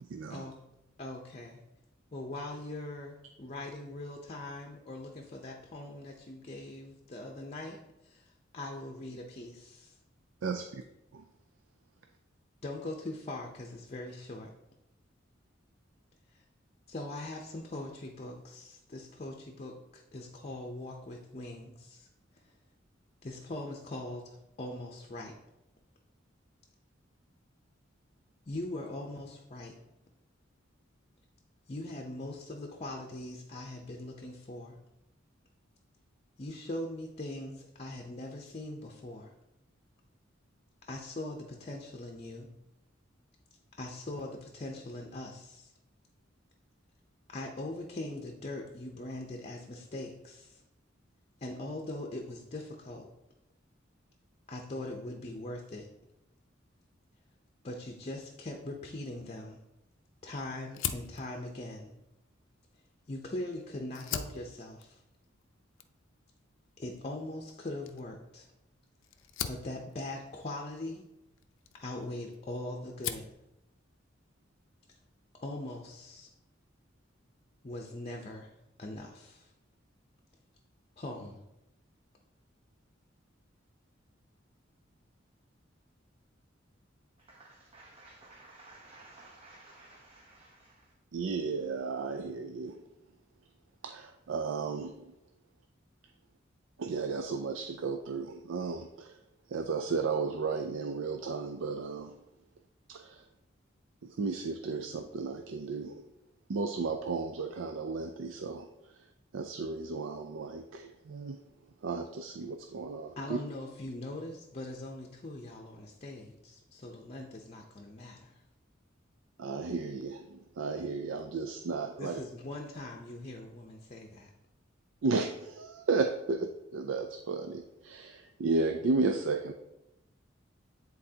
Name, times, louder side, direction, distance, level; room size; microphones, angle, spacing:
voice 1, 0.0-0.5 10.4-10.8 11.1-11.2 91.1-92.8 93.8-95.2 96.8-99.2 99.5-102.2 102.9-103.2 104.0-106.0 106.5-108.9 109.3-111.4 111.8-113.4 119.4-122.2 125.0-129.5, right 4 dB, 75° right, 0.4 m, -34 dB
voice 2, 1.0-1.6 2.1-7.8 8.0-10.0 12.6-14.5 16.3-16.4 16.9-22.1 23.2-25.3 28.5-29.8 31.7-34.7 36.4-39.3 40.8-42.5 43.7-45.7 47.3-50.6 51.4-53.1 54.5-55.9 57.6-59.6 60.2-61.9 63.1-65.0 66.8-68.5 69.5-71.0 71.7-73.3 75.4-76.3 77.6-78.5 78.8-79.5 81.0-81.4 113.2-118.3 122.0-124.3, left 1 dB, 35° left, 0.6 m, -41 dB
Fire, 60.7-63.4 63.8-72.5 72.8-73.4, left 9 dB, 80° left, 0.5 m, -42 dB
voice 3, 87.2-90.8, right 2 dB, 30° right, 0.8 m, -55 dB
9.9 x 3.9 x 2.8 m
head